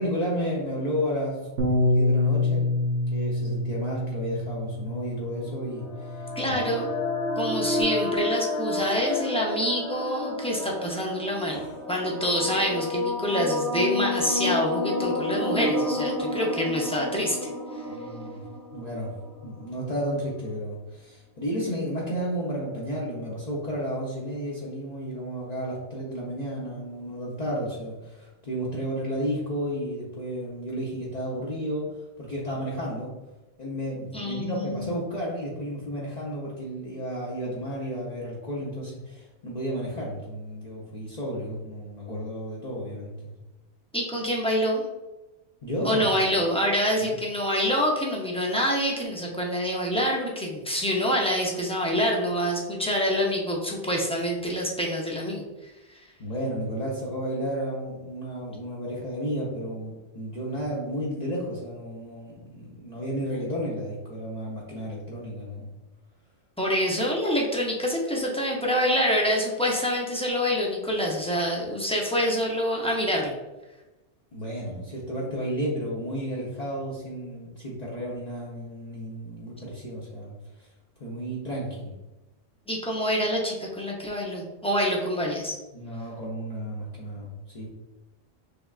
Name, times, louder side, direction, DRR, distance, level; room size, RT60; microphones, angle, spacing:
voice 1, 0.0-1.5 1.9-2.7 3.1-6.6 11.5-11.8 17.9-18.4 18.7-19.1 19.4-33.1 33.6-43.3 45.6-46.1 47.0-47.1 56.2-65.7 74.3-80.7 81.0-81.9 85.7-87.7, equal, 40° left, -6 dB, 0.8 m, -32 dB
Bass guitar, 1.6-7.8, left 2 dB, 65° right, 1.0 m, -27 dB
sound 1, 5.4-19.5, left 2 dB, 85° left, 1.6 m, -30 dB
voice 2, 6.4-6.9 7.4-11.6 11.9-17.5 34.1-34.8 43.9-44.8 45.8-55.4 66.6-73.3 82.7-85.5, equal, 10° left, -2 dB, 0.4 m, -26 dB
6.4 x 2.4 x 2.4 m, 1.1 s
omnidirectional pair, 1.1 m